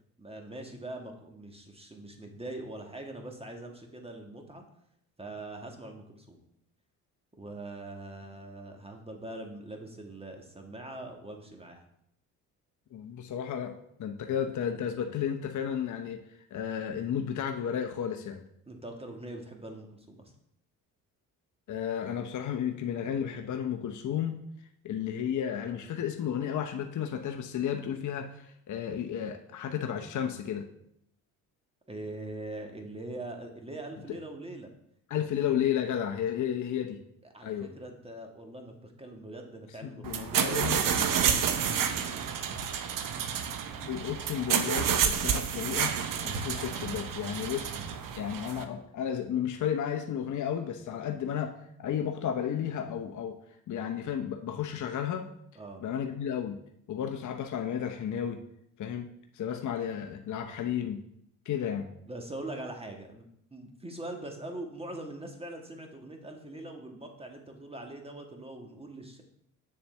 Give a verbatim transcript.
ماشي بقى، ما- مش مش مش متضايق ولا حاجه، انا بس عايز امشي كده للمتعه، فهسمع ام كلثوم. وهفضل بقى لابس ال- السماعه وامشي معاها. بصراحة ده انت كده انت انت اثبتت لي ان انت فعلا يعني آه المود بتاعك بيبقى رايق خالص يعني. انت اكتر اغنيه بتحبها لام كلثوم اصلا؟ آه انا بصراحة يمكن من الاغاني اللي بحبها لأم كلثوم اللي هي انا مش فاكر اسم الاغنية قوي عشان بقى كتير ما سمعتهاش، بس اللي هي بتقول فيها آه آه حاجة تبع الشمس كده. إيه اللي هي اللي هي الف ليله وليله. ألف ليلة وليلة يا جدع، هي هي هي دي. على ايوه. فكره انت والله ما بتكلم بجد، انا اقسم فعلا الاغنيه دي بالله بحبها جدا. اقسم بالله بحبها بطريقة ما تتوصفش بجد يعني. بص، يعني انا انا ز- مش فارق معايا اسم الاغنية قوي، بس على قد ما انا اي مقطع بلاقي ليها او او يعني فاهم ب- بخش اشغلها. اه. بأمانة جديدة قوي. وبرضه ساعات بسمع لميادة الحناوي، فاهم، ساعات بسمع ل- لعبد الحليم كده يعني. بس اقول لك على حاجه، في سؤال بساله، معظم الناس فعلا سمعت اغنيه الف ليله والمقطع اللي انت بتقول عليه دوت اللي هو ونقول للش...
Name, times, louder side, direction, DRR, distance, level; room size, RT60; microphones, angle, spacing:
voice 1, 0.2-4.6 5.2-6.4 7.4-11.8 18.7-20.2 31.9-34.7 37.3-42.3 55.5-55.8 62.0-69.2, right 1 dB, 15° right, 3 dB, 1.7 m, -42 dB
voice 2, 12.9-13.7 14.0-16.2 16.5-18.4 21.7-24.4 24.8-30.7 35.1-37.0 37.4-37.7 40.0-40.8 43.8-45.9 46.2-47.8 48.2-51.5 51.8-53.3 53.7-55.3 55.8-56.6 56.9-58.4 58.8-61.0 61.5-61.9, left 9 dB, 40° left, 4 dB, 0.8 m, -32 dB
sound 1, 40.0-48.6, right 8 dB, 50° right, 0.9 m, -29 dB
7.6 x 6.8 x 3.4 m, 0.75 s
hypercardioid pair, 55°, 44 cm